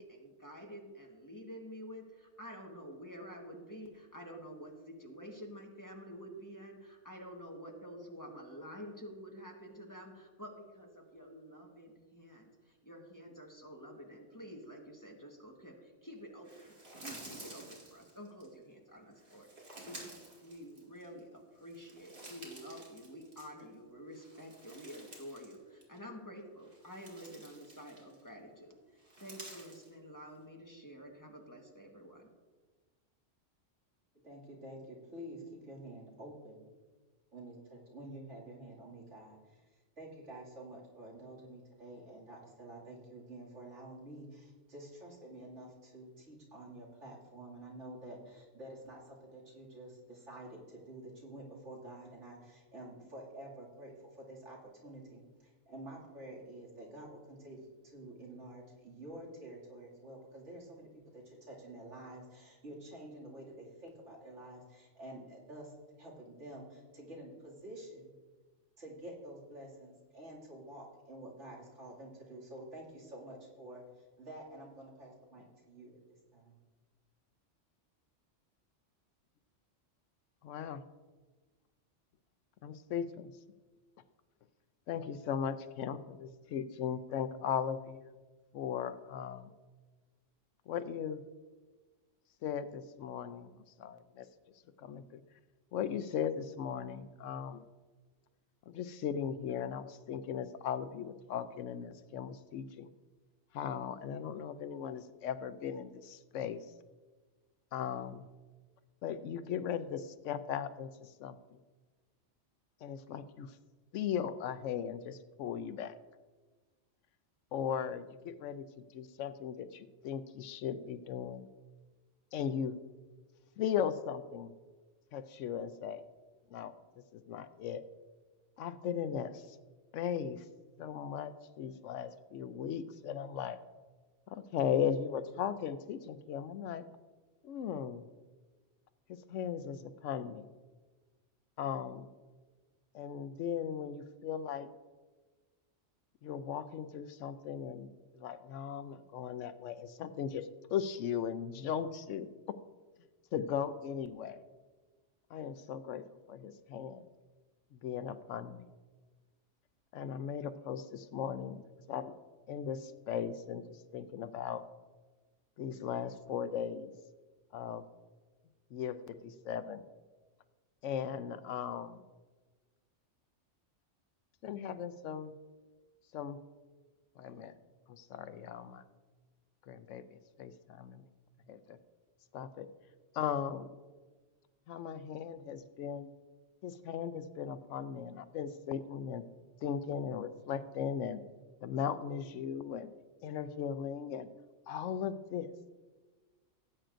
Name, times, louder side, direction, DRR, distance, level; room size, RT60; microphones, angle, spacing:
voice 1, 0.0-16.7 17.0-32.3, equal, 15° left, 0 dB, 1.3 m, -49 dB
sound 1, 16.4-18.5 19.2-21.2 21.6-23.7 24.1-25.6 25.8-26.0 26.6-28.3 29.0-29.9, right 1 dB, 45° right, 2.3 m, -52 dB
voice 2, 34.1-36.6 37.3-39.6 40.0-65.7 66.0-68.1 68.8-76.0 76.3-76.6, right 1 dB, 75° right, -5 dB, 2.8 m, -49 dB
voice 3, 80.4-80.8 82.6-83.3 84.9-88.1 88.5-89.5 90.7-91.2 92.4-94.3 94.8-95.2 95.7-97.7 98.7-102.9 103.5-106.7 107.7-108.3 109.0-111.6 112.8-113.6 113.9-115.9 117.5-121.5 122.3-122.7 123.6-124.5 125.1-126.0 126.5-126.7 127.1-127.8 128.6-129.6 129.9-130.4 130.8-133.6 134.3-136.8 137.4-138.1 139.3-140.5 141.6-142.1 142.9-144.7 146.2-152.3 153.3-154.4 155.3-156.0 156.3-157.0 157.7-158.7 159.9-162.1 162.5-164.6 165.6-166.9 167.5-167.8 168.7-169.8 170.8-172.0 174.4-175.3 176.1-176.4 177.2-177.5 177.9-178.8 179.7-181.1 181.5-181.8 182.3-182.7 183.1-183.7 184.7-186.1 186.6-189.2 189.6-191.2 191.6-192.9 193.2-194.3 194.7-195.5, left 8 dB, 80° left, 12 dB, 0.9 m, -38 dB
17.5 x 8.8 x 2.6 m, 1.3 s
omnidirectional pair, 1.2 m